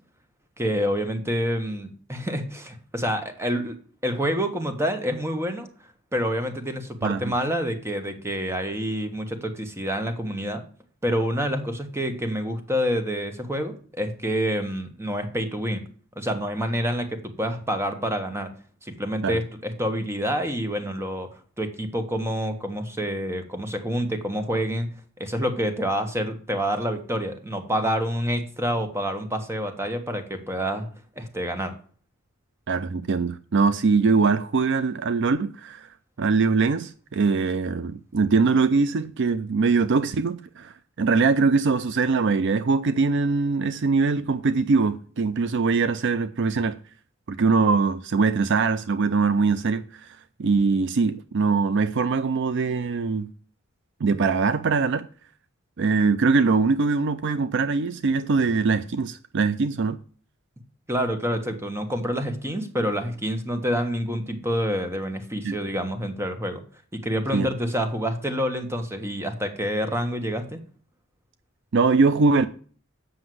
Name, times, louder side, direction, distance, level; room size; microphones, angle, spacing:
voice 1, 0.6-3.8 4.0-5.7 6.1-10.6 11.0-15.8 16.2-18.5 18.8-21.3 21.6-24.9 25.2-30.9 31.2-31.7 60.9-66.6 66.9-70.6, equal, 10° right, 1.3 m, -27 dB
voice 2, 7.0-7.3 19.2-19.4 32.7-35.9 36.2-46.8 47.3-53.3 54.0-55.1 55.8-60.0 65.4-65.6 67.3-67.5 71.7-72.5, right 4 dB, 55° right, 0.5 m, -22 dB
7.9 x 6.2 x 7.7 m
head